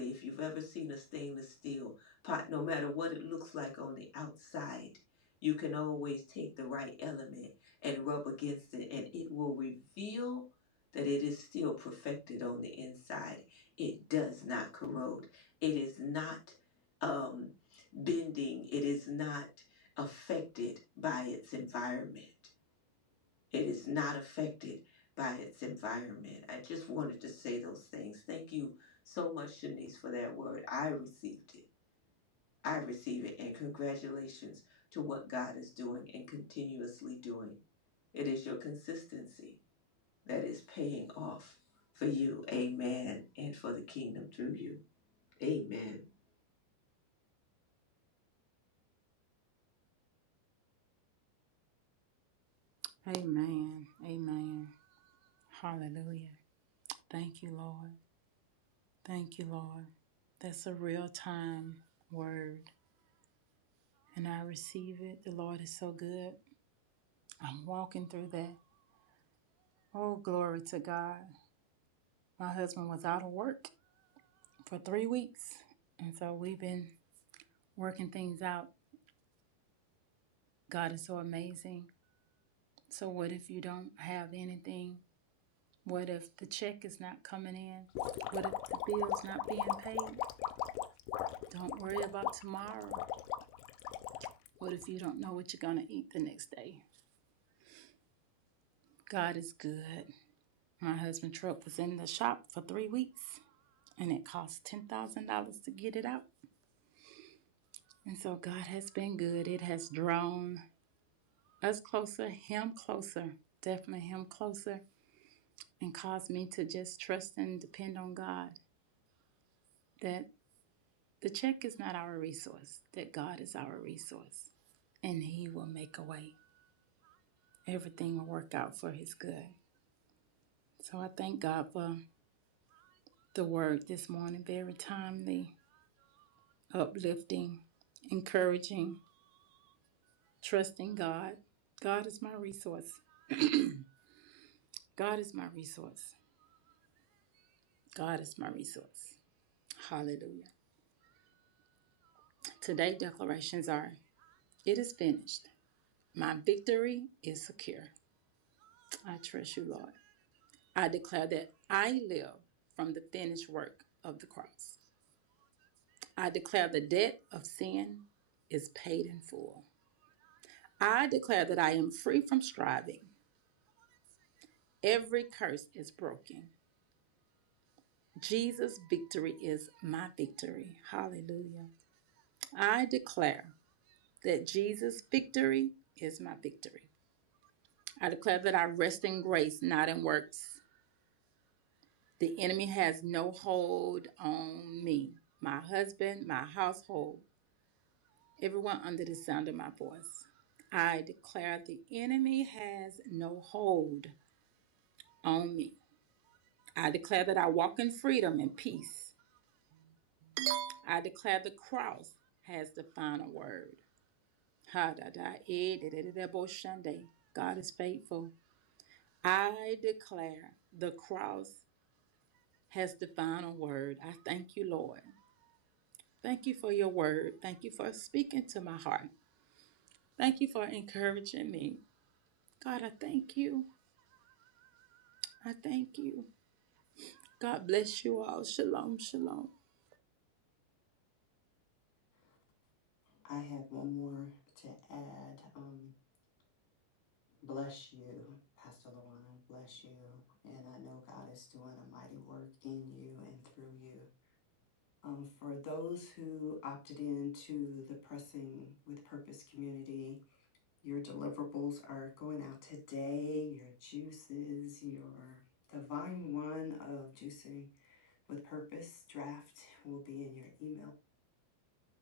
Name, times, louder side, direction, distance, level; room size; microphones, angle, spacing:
voice 1, 0.0-4.9 5.4-10.4 10.9-16.4 17.0-19.5 19.7-22.3 23.5-31.4 32.6-34.6 34.9-37.6 38.1-39.5 40.3-41.5 42.0-44.8 45.4-46.0, left 5 dB, 45° left, 3.8 m, -39 dB
voice 2, 53.1-54.7 55.5-56.3 57.1-58.0 59.1-59.9 60.4-61.8 62.1-62.6 64.1-66.4 67.4-68.6 69.9-71.3 72.4-73.6 74.7-75.7 76.0-76.9 77.8-78.7 80.7-81.9 82.9-85.0 85.9-87.9 88.3-90.2 91.5-93.0 94.6-96.8 97.7-97.9 99.1-100.2 100.8-103.4 104.0-106.2 107.0-107.4 108.1-110.7 111.6-113.3 113.6-114.8 115.8-118.6 120.0-120.2 121.2-124.3 125.0-126.3 127.7-129.5 130.8-132.0 132.7-132.9 133.4-135.5 136.7-137.6 138.0-139.0 140.4-141.4 141.8-142.8 143.3-143.8 144.2-144.5 145.0-146.1 147.9-148.9 149.7-150.5 152.4-154.3 154.6-155.4 156.1-157.9 158.6-159.9 160.8-162.4 162.8-163.7 164.0-164.7 166.2-168.0 168.5-169.6 170.4-173.0 174.8-176.5 178.2-181.7 182.5-183.5 184.2-185.7 186.0-186.5 188.0-190.6 192.2-197.2 198.4-200.1 200.7-204.1 205.2-205.7 206.8-209.1 210.2-212.1 212.5-213.7 214.7-217.1 217.4-218.3 219.2-221.5 222.7-225.1 226.2-229.1 230.2-231.8 232.6-233.6 234.6-234.7 235.1-236.3 237.0-239.5, right 13 dB, 85° right, 2.9 m, -36 dB
sound 1, 88.0-95.3, left 13 dB, 85° left, 3.0 m, -38 dB
voice 3, 243.1-245.9 247.4-254.1 255.0-260.4 260.8-265.4 265.7-270.9, left 6 dB, 70° left, 4.7 m, -44 dB
12.5 x 6.1 x 2.6 m
omnidirectional pair, 5.1 m